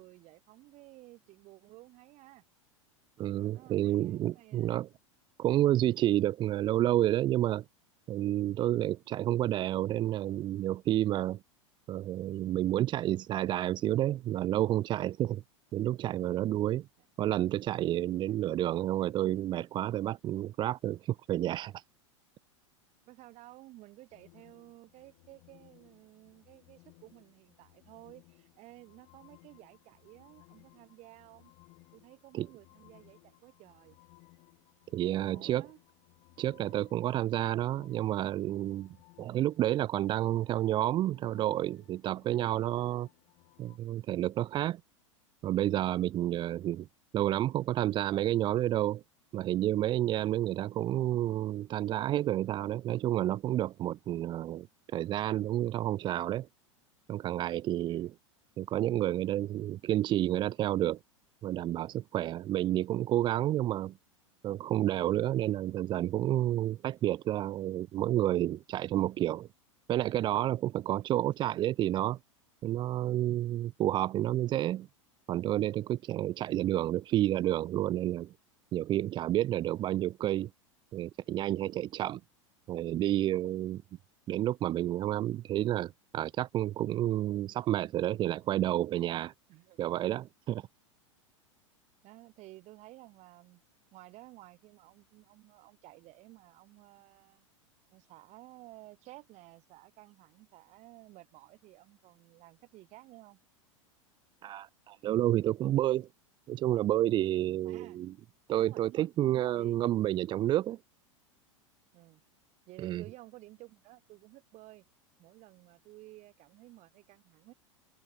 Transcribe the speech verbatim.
người giải phóng cái chuyện buồn luôn, hay ha. Ừ, Nó thì hay á cái này à. nó cũng duy trì được ờ, lâu lâu rồi đấy, nhưng mà ừ, tôi lại chạy không qua đều, nên là nhiều khi mà ờ, mình muốn chạy dài dài một xíu đấy mà lâu không chạy đến lúc chạy mà nó đuối. Có lần tôi chạy đến nửa đường xong rồi tôi mệt quá, tôi bắt Grab tôi về nhà. Có sao đâu, mình cứ chạy theo cái cái cái cái cái sức của mình hiện tại thôi. Ê, nó có mấy cái giải chạy á, ông có tham gia không? Tôi thấy có thì mấy người tham gia giải chạy quá trời. thì ờ, Ngộ trước á. trước là tôi cũng có tham gia đó, nhưng mà cái lúc đấy là còn đang theo nhóm theo đội thì tập với nhau, nó thể lực nó khác. Và bây giờ mình ờ, thì lâu lắm không có tham gia mấy cái nhóm đấy đâu, mà hình như mấy anh em đấy người ta cũng tan rã hết rồi hay sao đấy. Nói chung là nó cũng được một ờ, thời gian giống như theo phong trào đấy. Trong cả ngày thì, thì có những người người ta kiên trì, người ta theo được và đảm bảo sức khỏe. Mình thì cũng cố gắng nhưng mà ờ, không đều nữa, nên là dần dần cũng tách biệt ra, mỗi người chạy theo một kiểu. Với lại cái đó là cũng phải có chỗ chạy ấy thì nó nó phù hợp thì nó mới dễ. Còn tôi đây tôi cứ chạy, chạy ra đường, tôi phi ra đường luôn, nên là nhiều khi cũng chả biết là được bao nhiêu cây, ờ, chạy nhanh hay chạy chậm. Rồi đi ờ, đến lúc mà mình em em thấy là à, chắc cũng sắp mệt rồi đấy thì lại quay đầu về nhà, kiểu vậy đó. Đó thì tôi thấy rằng là ngoài đó, ngoài khi mà ông ông ông chạy để mà ông ờ, xả stress nè, xả căng thẳng, xả mệt mỏi, thì ông còn làm cách gì khác nữa không? À, lâu lâu thì tôi cũng bơi. Nói chung là bơi thì À, tôi tôi thích ờ, vậy ngâm mình ở trong nước ấy. ừ. Vậy thì tôi Ừ. với ông có điểm chung rồi đó, tôi cũng thích bơi. Mỗi lần mà tôi cảm thấy mệt hay căng thẳng á,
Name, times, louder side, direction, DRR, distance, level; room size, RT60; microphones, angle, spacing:
voice 1, 0.0-2.4 3.3-4.9 18.3-18.4 23.1-31.5 31.9-34.0 35.0-35.8 50.5-50.7 57.8-58.1 71.0-71.3 89.5-89.8 92.0-93.6 93.9-97.5 97.9-103.4 107.6-108.0 108.6-109.1 109.5-109.8 111.9-112.2 112.7-114.8 115.2-117.5, right 18 dB, 45° right, 3.9 m, -54 dB
voice 2, 3.2-4.9 5.4-7.6 8.1-11.4 11.9-15.4 15.7-16.9 17.2-21.8 32.3-32.5 34.9-35.7 36.4-43.1 43.6-44.8 45.4-46.9 47.1-49.0 49.3-54.7 54.9-56.5 57.1-58.1 58.6-61.0 61.4-63.9 64.4-69.5 69.9-72.2 72.6-74.9 75.3-78.3 78.7-80.5 80.9-82.2 82.7-83.8 84.3-89.3 89.8-90.7 104.4-106.1 106.5-108.1 108.5-110.8 112.8-113.0, right 13 dB, 30° right, 0.4 m, -30 dB
sound 1, 24.1-43.8, left 27 dB, 50° left, 5.5 m, -61 dB
open air
hypercardioid pair, 95°, 17 cm